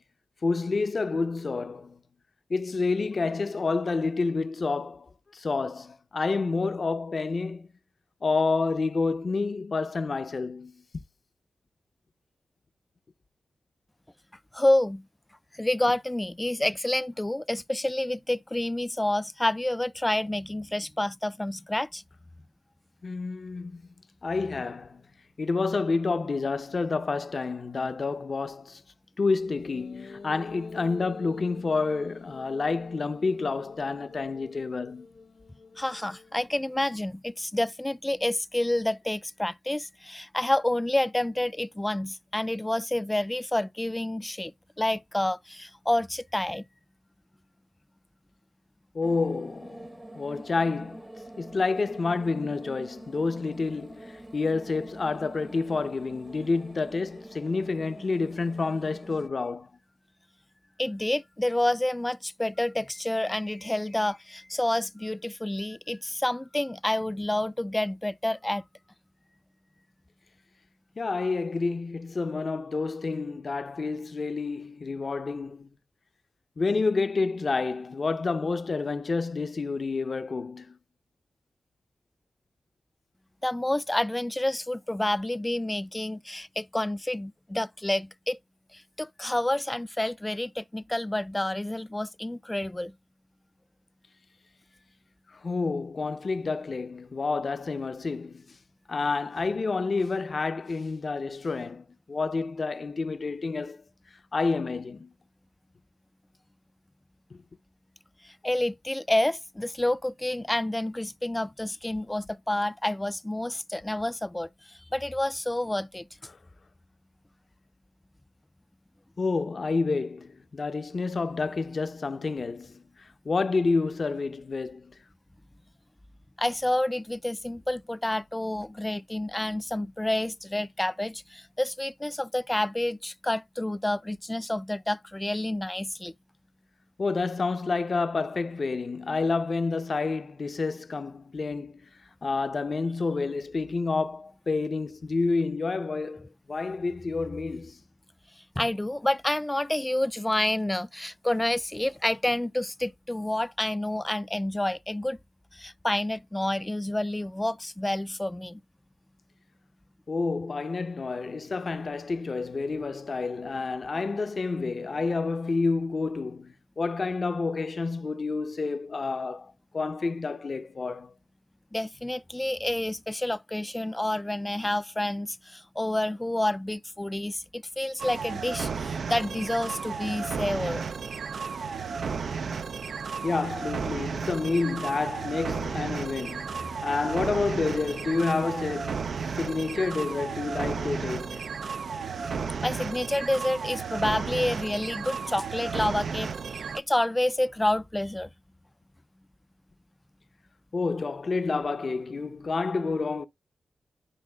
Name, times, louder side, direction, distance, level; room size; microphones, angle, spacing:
voice 1, 0.4-2.0 2.5-7.7 8.2-10.8 23.0-23.8 24.2-25.0 25.4-28.8 29.2-35.1 48.9-49.9 50.1-51.0 51.4-59.7 71.0-75.7 76.6-80.8 95.3-98.6 98.9-103.8 104.3-105.1 116.3-116.4 119.2-125.0 137.0-141.9 142.2-147.8 160.1-171.1 183.2-189.1 189.3-191.5 200.7-203.3, left 4 dB, 55° left, 0.6 m, -29 dB
voice 2, 14.5-15.1 15.5-22.0 35.8-46.7 60.8-68.6 83.4-88.4 88.7-93.0 108.2-116.1 126.4-136.1 148.6-155.2 155.5-158.6 171.7-180.8 192.6-196.3 196.6-198.3, left 1 dB, 15° left, 0.3 m, -29 dB
sound 1, 29.4-36.8, left 4 dB, 75° left, 1.1 m, -47 dB
sound 2, 49.0-59.3, right 1 dB, 15° right, 0.8 m, -45 dB
sound 3, 178.0-196.8, right 5 dB, 75° right, 0.4 m, -33 dB
12.0 x 4.5 x 2.2 m
cardioid pair, 60°, 0 cm